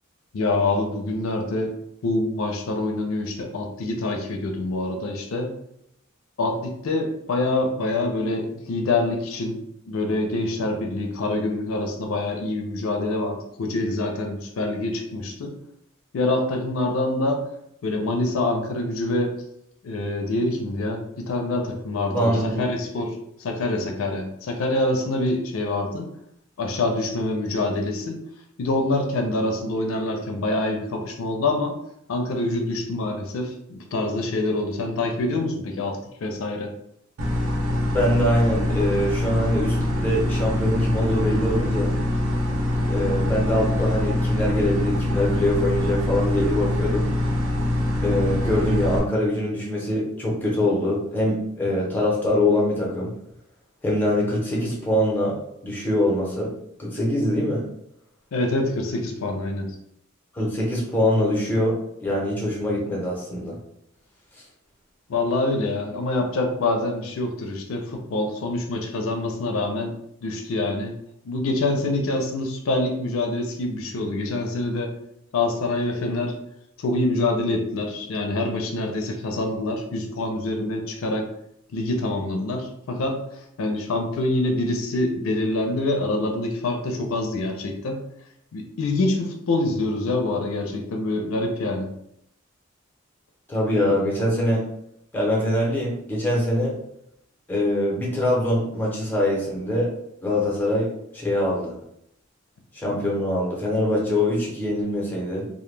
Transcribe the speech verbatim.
Ya abi bugünlerde bu maçlar oynanıyor işte. Alt Ligi takip ediyordum bu arada işte. Alt Lig'de baya baya böyle liderlik için böyle Gençler Birliği, Karagümrük arasında baya iyi bir mücadele vardı. Kocaeli zaten Süper Lig'e çıkmıştı. Diğer alt takımlardan da böyle Manisa, Ankara Gücü ve e, diğeri kimdi ya? Bir tane daha takım vardı. Fatih. Sakaryaspor, Sakarya, Sakarya. Sakarya arasında bir şey vardı. Aşağı düşmeme mücadelesi. Bir de onlar kendi arasında oynarlarken bayağı iyi bir kapışma oldu ama Ankara Gücü düştü maalesef. Bu tarzda şeyler oldu. Sen takip ediyor musun peki alt lig vesaire? Ben de aynen e, şu an hani üst ligde şampiyonluk kim olur belli olunca e, ben de alttan hani kimler gelebilir, kimler playoff oynayacak falan diye bir bakıyordum. E, gördüm ya Ankara Gücü'nün düşmesi çok kötü oldu. Hem e, taraftarı olan bir takım hem de hani kırk sekiz puanla düşüyor olması. kırk sekizdi değil mi? Evet, evet, kırk sekiz puan aynen. kırk sekiz puanla düşüyor. Yani hiç hoşuma gitmedi aslında. Vallahi öyle ya. Ama yapacak bazen bir şey yoktur işte. Futbol son üç maçı kazanmasına rağmen düştü yani. Bu geçen seneki aslında Süper Lig mücadelesi gibi bir şey oldu. Geçen sene de Galatasaray ve Fener çok iyi mücadele ettiler. Yani her maçı neredeyse kazandılar. yüz puan üzerinde çıkarak ligi tamamladılar. Fakat yani şampiyon yine birisi belirlendi ve aralarındaki fark da çok azdı gerçekten. İlginç bir futbol izliyoruz ya bu ara gerçekten. Böyle garip yani. Tabii ya geçen sene ya ben Fenerliyim. Geçen sene e, bir Trabzon maçı sayesinde Galatasaray şeyi aldı. Şampiyonluğu aldı. Fenerbahçe o üç iki yenilmeseydi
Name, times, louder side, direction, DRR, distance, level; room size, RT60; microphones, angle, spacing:
voice 1, 0.3-1.7 2.0-5.5 6.4-9.6 9.9-15.5 16.1-17.4 17.8-19.3 19.8-23.1 23.4-26.1 26.6-28.2 28.6-31.8 32.1-36.7 58.3-59.8 65.1-69.9 70.2-71.0 71.2-74.9 75.3-76.4 76.8-81.3 81.7-83.2 83.6-88.0 88.5-91.9, left 2 dB, 85° left, 3 dB, 0.4 m, -25 dB
voice 2, 22.1-22.6 37.9-41.9 42.9-47.1 48.0-53.1 53.8-55.3 55.6-56.5 56.8-57.7 60.3-63.5 93.5-94.6 95.1-96.7 97.5-99.9 100.2-101.8 102.7-105.5, left 1 dB, 10° left, -4 dB, 0.6 m, -23 dB
sound 1, 37.2-49.0, left 1 dB, 85° right, 0.6 m, -24 dB
2.1 x 2.1 x 3.1 m, 0.76 s
head